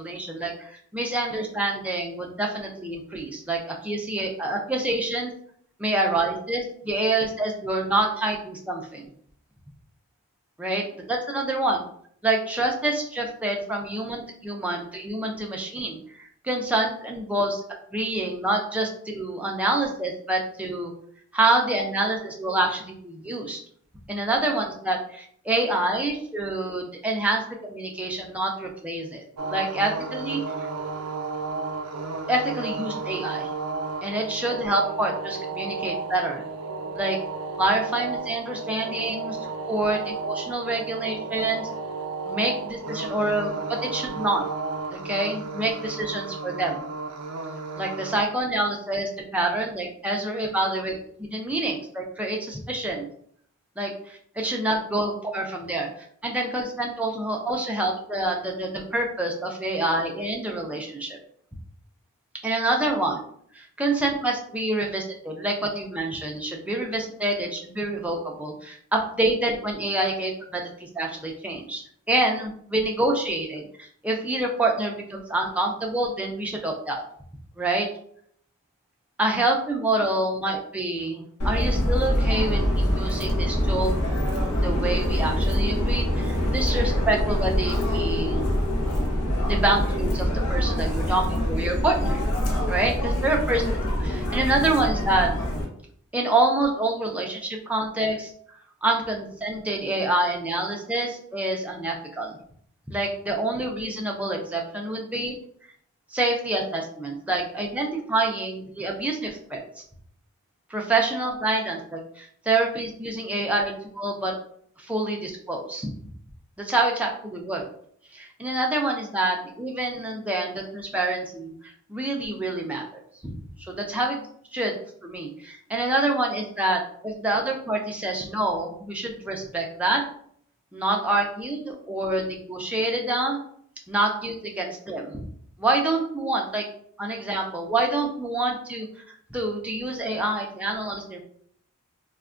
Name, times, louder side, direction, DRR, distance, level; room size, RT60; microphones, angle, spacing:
voice 1, 0.0-5.3 5.8-9.1 10.6-11.8 12.2-17.6 17.9-20.9 21.3-23.6 24.1-29.2 29.5-30.4 32.3-33.5 34.0-36.4 36.9-37.2 37.6-41.7 42.3-44.4 44.9-46.9 47.8-53.1 53.8-55.9 56.2-61.2 62.4-63.2 63.5-77.0 77.6-77.9 79.2-84.1 84.5-88.4 89.4-92.2 92.7-95.3 96.1-98.3 98.8-102.4 102.9-105.4 106.1-109.8 110.7-114.3 114.8-115.9 116.6-117.7 118.1-121.5 121.9-122.8 123.2-123.3 123.6-124.8 125.0-130.1 130.7-133.4 133.9-135.3 135.6-136.6 137.0-138.9 139.3-141.2, right 2 dB, 5° right, 0 dB, 0.4 m, -27 dB
sound 1, 29.4-48.2, right 4 dB, 90° right, 0.5 m, -33 dB
Subway metro underground, 81.4-95.6, equal, 70° left, 0.7 m, -24 dB
3.3 x 2.1 x 2.4 m, 0.64 s
head